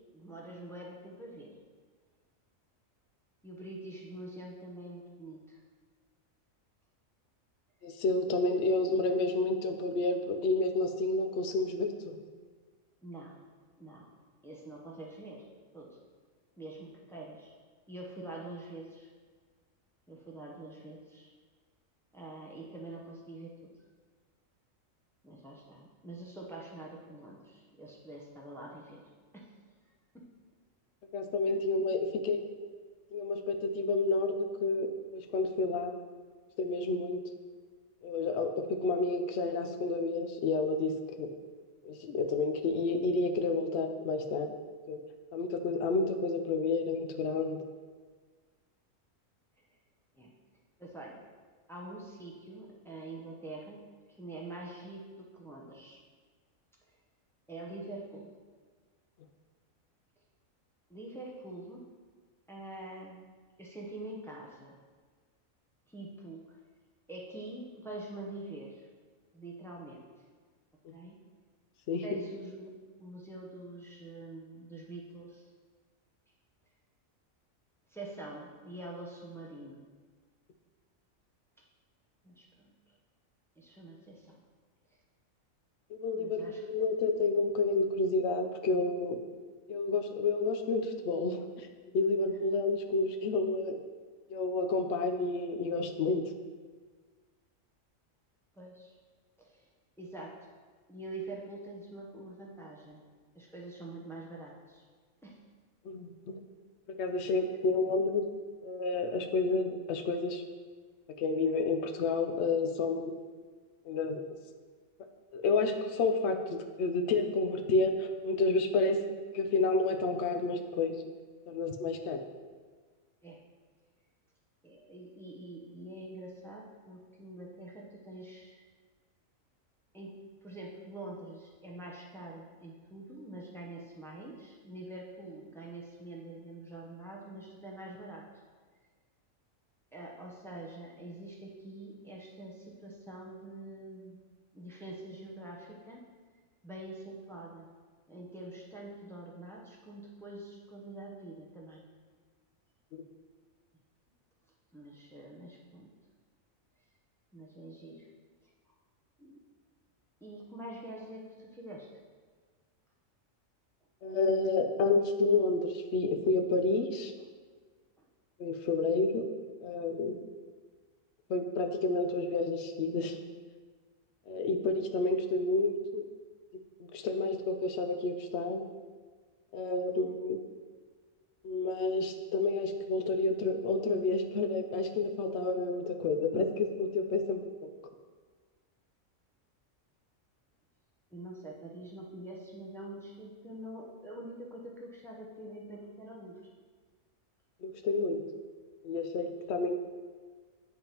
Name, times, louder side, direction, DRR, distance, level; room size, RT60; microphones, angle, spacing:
voice 1, 0.1-1.6 3.4-5.6 13.0-13.4 13.8-14.1 14.4-15.5 15.7-16.0 16.6-17.5 17.9-19.1 20.1-21.3 22.1-23.7 25.2-29.0 29.3-29.5 30.1-30.3 31.5-31.6 50.1-50.3 50.8-51.2 51.7-53.8 54.2-56.0 57.5-58.3 60.9-61.8 62.5-63.2 63.6-64.8 65.9-66.6 67.1-68.9 69.3-70.0 70.9-71.2 72.0-72.7 73.0-75.5 77.9-79.8 82.2-82.9 83.6-84.4 86.1-86.6 98.5-99.0 99.4-99.7 100.0-100.3 100.9-103.0 103.3-104.8 105.2-105.4 107.2-107.3 123.2-123.4 124.6-128.6 129.9-130.1 130.4-138.2 139.9-144.2 144.5-146.0 146.6-147.7 148.1-151.8 154.7-155.9 157.3-158.1 159.2-159.4 160.2-161.9 168.0-168.1 191.1-196.4, right 2 dB, 5° left, -2 dB, 0.4 m, -45 dB
voice 2, 7.8-12.2 31.1-32.4 33.1-35.9 36.6-37.2 38.0-41.3 41.8-44.5 44.9-45.0 45.3-47.6 71.9-72.0 85.9-89.3 89.7-91.7 91.9-93.8 94.3-96.3 105.8-106.4 106.9-108.3 108.6-110.4 111.2-113.1 113.8-114.2 115.3-119.0 119.3-121.0 121.5-122.2 152.9-153.0 164.0-167.1 168.4-169.3 169.6-170.2 171.3-173.2 174.3-176.0 176.8-178.6 179.5-180.4 181.4-187.7 197.6-198.2 198.8-199.8, left 3 dB, 65° left, 6 dB, 0.8 m, -30 dB
10.0 x 3.5 x 2.9 m, 1.5 s
omnidirectional pair, 1.4 m